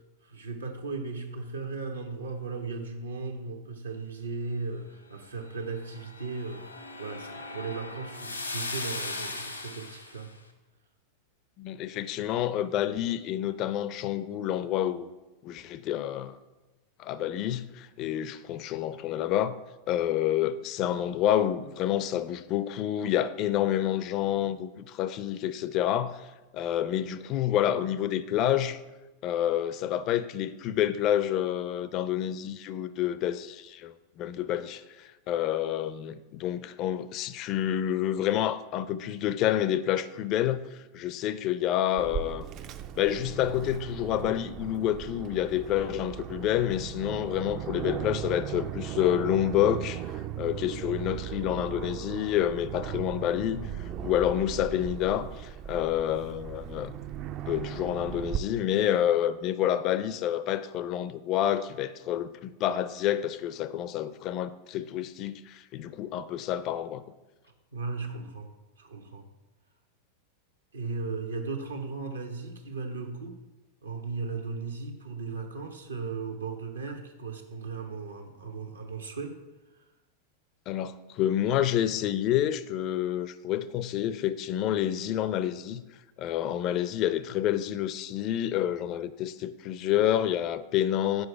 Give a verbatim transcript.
Je vais pas trop aimer. Je préférerais un endroit voilà, où il y a du monde, où on peut s'amuser, euh, à faire plein d'activités. Euh, voilà, c'est- pour les vacances, je suis plutôt dans, dans cette optique-là. Donc, effectivement, euh, Bali et notamment Canggu, l'endroit où, où j'étais à, à Bali, et je compte sûrement retourner là-bas. Euh, c'est un endroit où vraiment ça bouge beaucoup, il y a énormément de gens, beaucoup de trafic, et cetera. Euh, mais du coup, voilà, au niveau des plages, euh, ça va pas être les plus belles plages euh, d'Indonésie ou de d'Asie, euh, même de Bali. Euh, donc, en- si tu veux vraiment un peu plus de calme et des plages plus belles, je sais qu'il y a euh, bah, juste à côté, toujours à Bali, Uluwatu, où il y a des plages un peu plus belles, mais sinon, vraiment, pour les belles plages, ça va être plus euh, Lombok, euh, qui est sur une autre île en Indonésie, euh, mais pas très loin de Bali, ou alors Nusa Penida, euh, euh, toujours en Indonésie. Mais, euh, mais voilà, Bali, ça va pas être l'endroit qui va être le plus paradisiaque, parce que ça commence à vraiment être très touristique, et du coup, un peu sale par endroit, quoi. Ouais, je comprends, je comprends. Et euh, il y a d'autres endroits en Asie qui valent le coup, hormis l'Indonésie, pour des vacances euh, au bord de mer qui correspondraient à mon, à, à mon, à mon souhait. Alors que moi j'ai essayé, je te, je pourrais te conseiller effectivement les îles en Malaisie. Euh, en Malaisie, il y a des très belles îles aussi. Euh, j'en avais testé plusieurs. Il y a Penang,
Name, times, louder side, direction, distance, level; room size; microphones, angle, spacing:
voice 1, 0.2-10.3 67.7-68.5 68.8-69.2 70.7-73.4 73.8-79.4, right 4 dB, 75° right, 0.9 m, -36 dB
sound 1, 5.6-10.2, left 3 dB, 85° left, 0.8 m, -38 dB
voice 2, 11.6-15.1 15.4-16.4 17.0-19.6 19.9-28.8 29.2-42.5 43.0-50.0 50.4-56.9 57.5-67.0 80.7-85.8 86.2-91.3, left 11 dB, 40° left, 0.4 m, -28 dB
Aircraft, 42.0-58.4, right 10 dB, 35° right, 0.3 m, -37 dB
8.0 x 4.8 x 4.7 m
figure-of-eight pair, 90°, 0 cm